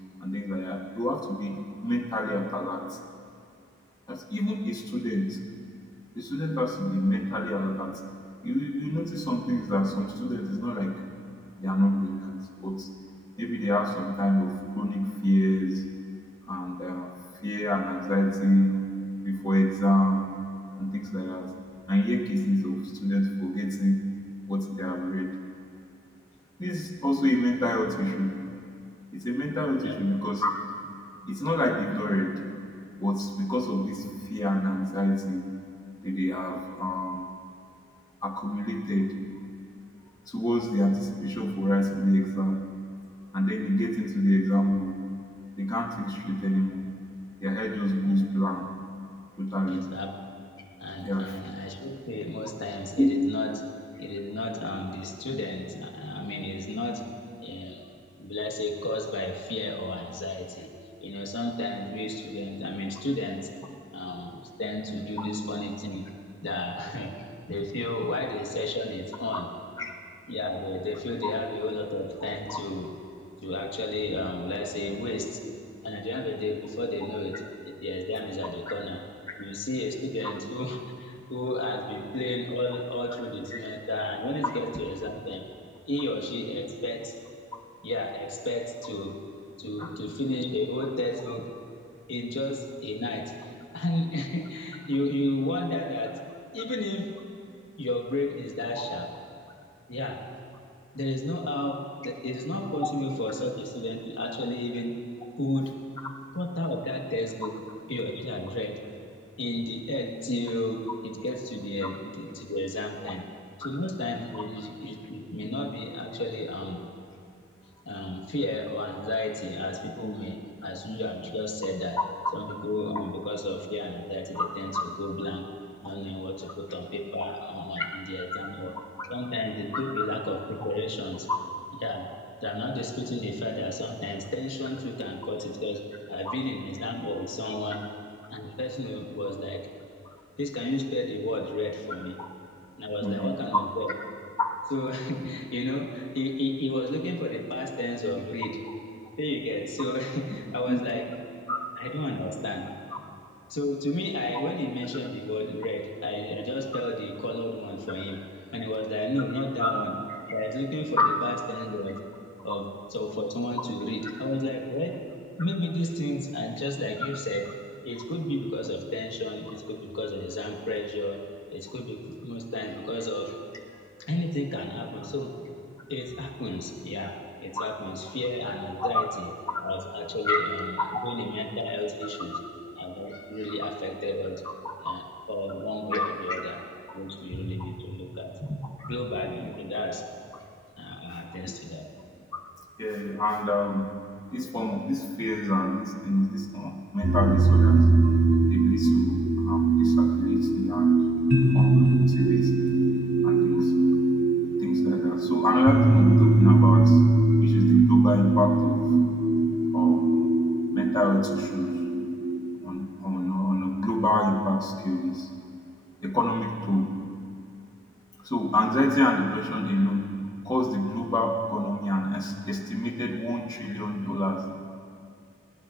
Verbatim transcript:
and things like that. You have to be mentally alert. As even a student, the student has to be mentally alert. You you notice some things that some students is not like they are not brilliant, but maybe they have some kind of chronic fears and uh, fear and anxiety before exam and things like that. And hear cases of students forgetting what they have read. This is also a mental health issue. It's a mental health Yeah. issue because it's not like they've not read, but because of this fear and anxiety that they have um, accumulated towards the anticipation for writing the exam, and then you get into the exam room, they can't think straight anymore. Their head just goes blank totally. Exactly. And Yeah. uh, I should say most times it is not it is not um the student. uh, I mean, it's not uh, let's say caused by fear or anxiety. You know, sometimes we students, I mean students, um tend to do this funny thing that they feel while the session is on, yeah, they, they feel they have a whole lot of time to to actually um let's say waste. And at the end of the day, before they know it, the exam is at the corner. You see a student who who has been playing all all through the semester, and when it gets to exam time, he or she expects, yeah, expects to to to finish the whole textbook in just a night. And you you wonder that even if your brain is that sharp, yeah, there is no how that it is not possible for such a student to actually even put quarter of that textbook he or she has read in the head till it gets to the um, to, to the exam time. So most times it, it, it may not be actually um um, fear or anxiety, as people may, as you have just said, that some people, um, because of fear and anxiety, they tend to go blank, not knowing what to put on paper um, in the exam hall. Sometimes it could be lack of preparations. Yeah, I'm not disputing the fact that sometimes tension too can cause it, because I've been in exam hall with someone and the person was like, please, can you spell the word red for me? And I was like, what kind of word? So, you know, he, he, he was looking for the past tense of read. There you get. So I was like, I don't understand. So to me, I when he mentioned the word red, I, I just spelled the colored one for him. And he was like, no, not that one. I was looking for the past tense of, of so for someone to read. I was like, well, maybe these things are just like you said. It could be because of tension, it could be because of exam pressure, it could be most times because of anything can happen. So it happens, yeah, it happens. Fear and anxiety has actually um, really mental health issues and has really affected us uh, for one way or the other, which we really need to look at. Globally, it does uh, attest to that. Yeah, and um, this form of these fears and these things, these uh, mental disorders, they lead to um, disability and unproductivity and things, things like that. So another thing we'll be talking about, which is the global impact of um, mental health issues on, on, on a global impact scale is economic toll. So anxiety and depression alone cause the global economy an es- estimated one trillion dollars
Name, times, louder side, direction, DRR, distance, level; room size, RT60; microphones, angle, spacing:
voice 1, 0.2-3.0 4.1-5.4 6.1-8.0 8.4-11.0 11.6-12.9 13.4-15.8 16.5-17.1 17.4-18.9 19.2-20.3 20.8-21.5 21.9-24.1 24.5-25.3 26.6-28.4 29.1-30.5 31.2-32.4 33.0-35.5 36.0-37.3 38.2-39.2 40.3-42.6 43.3-45.0 45.6-46.9 47.4-48.7 49.4-49.9 51.0-51.4 53.0-53.2 69.8-69.9 71.2-71.3 72.5-72.6 89.8-89.9 124.3-124.4 124.7-124.8 127.8-127.9 129.0-129.1 130.0-130.1 131.3-131.4 143.0-143.4 144.4-144.5 150.3-150.4 150.7-150.8 151.5-151.6 159.6-159.7 161.0-161.1 177.5-177.6 178.8-179.0 180.2-180.4 184.8-184.9 185.9-186.4 187.3-187.4 188.8-188.9 189.4-189.5 191.1-191.2 192.3-192.4 192.8-193.9 194.3-197.8 198.4-200.9 201.5-202.7 203.2-203.7 204.6-207.0 207.4-208.8 209.7-210.3 210.7-211.8 212.6-215.3 216.0-217.0 218.2-220.2 220.4-224.4, left 1 dB, 20° left, 1 dB, 1.2 m, -27 dB
voice 2, 49.7-50.1 50.8-53.7 54.0-57.0 57.4-57.9 58.2-60.7 61.0-63.5 63.9-66.1 66.4-69.5 70.3-72.9 73.4-75.4 75.8-77.4 77.7-79.0 79.4-85.4 85.9-87.2 87.8-89.2 89.6-91.5 92.1-96.2 96.5-97.1 97.8-99.1 99.9-100.2 100.9-104.9 105.4-105.7 106.3-107.5 107.9-108.8 109.4-113.2 113.6-116.8 117.8-122.0 122.3-125.5 125.8-128.7 129.1-131.3 131.8-132.1 132.4-137.9 138.3-139.7 140.4-142.1 142.8-143.9 144.7-148.6 149.2-151.1 151.8-152.7 153.5-159.9 160.2-162.0 162.4-165.0 165.4-167.4 167.8-171.2 171.5-173.4 173.7-175.3 175.9-179.3 179.6-180.7 181.0-182.4 182.8-184.4 184.8-185.0 185.3-186.6 186.9-188.3 188.9-190.0 190.8-191.9, left 1 dB, 75° left, 1 dB, 1.5 m, -32 dB
sound 1, 197.0-212.6, right 3 dB, 70° right, 2.3 m, -21 dB
19.5 x 19.5 x 2.5 m, 2.3 s
head